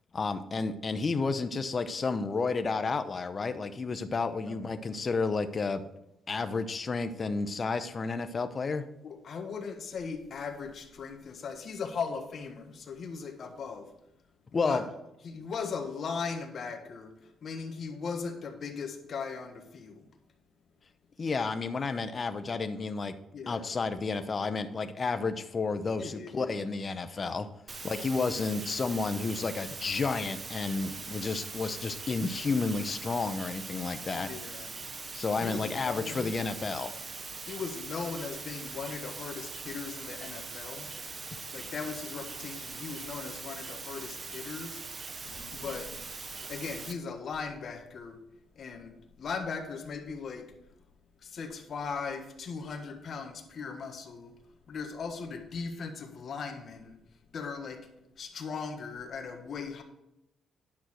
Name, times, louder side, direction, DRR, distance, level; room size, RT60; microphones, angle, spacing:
voice 1, 0.1-5.8 6.3-8.8 14.5-14.8 21.2-23.1 23.5-27.5 27.8-34.3 35.1-36.9, left 4 dB, 35° left, 9 dB, 0.8 m, -31 dB
voice 2, 9.0-13.9 14.5-14.8 15.2-20.1 23.3-23.7 26.0-26.5 34.1-34.7 35.4-36.4 37.5-40.9 41.5-44.8 45.2-46.1 46.3-48.2 48.5-50.5 51.2-54.3 54.7-57.0 57.3-57.9 58.2-59.8, left 5 dB, 55° left, 5 dB, 1.5 m, -38 dB
sound 1, 27.7-46.9, right 4 dB, 35° right, 0.8 m, -42 dB
10.5 x 6.3 x 4.4 m, 0.87 s
cardioid pair, 90°, 0 cm